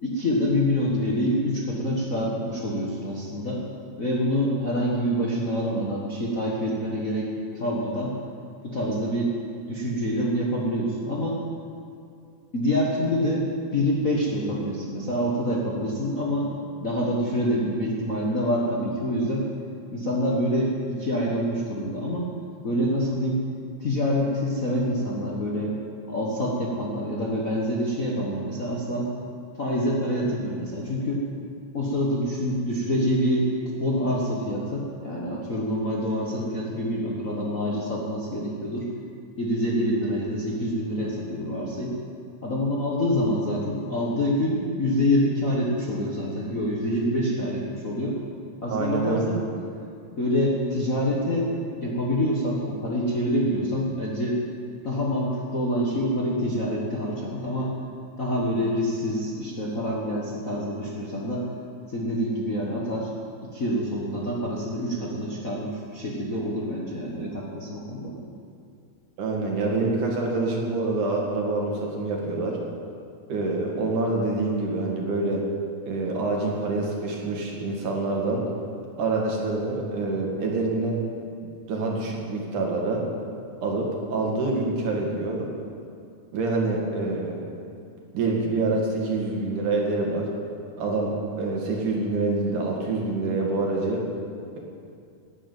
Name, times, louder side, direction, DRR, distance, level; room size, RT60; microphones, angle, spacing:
voice 1, 0.0-3.6 4.0-7.3 7.5-8.1 8.6-9.3 9.7-11.4 12.5-13.4 13.7-16.5 16.8-19.4 19.9-20.7 21.0-22.3 22.6-23.4 23.8-25.8 26.1-29.1 29.6-31.2 31.7-33.5 33.8-38.9 39.4-41.9 42.4-48.1 48.6-49.4 50.2-51.5 51.8-54.3 54.8-57.7 58.2-61.4 61.9-63.1 63.5-68.1, equal, 45° left, -4 dB, 1.1 m, -26 dB
voice 2, 48.7-49.2 69.2-72.6 73.3-75.4 75.8-78.4 79.0-81.0 81.7-83.0 83.6-85.5 86.3-87.4 88.1-90.3 90.8-94.0, right 3 dB, 80° right, -1 dB, 3.5 m, -26 dB
12.0 x 8.9 x 9.2 m, 2.4 s
omnidirectional pair, 3.6 m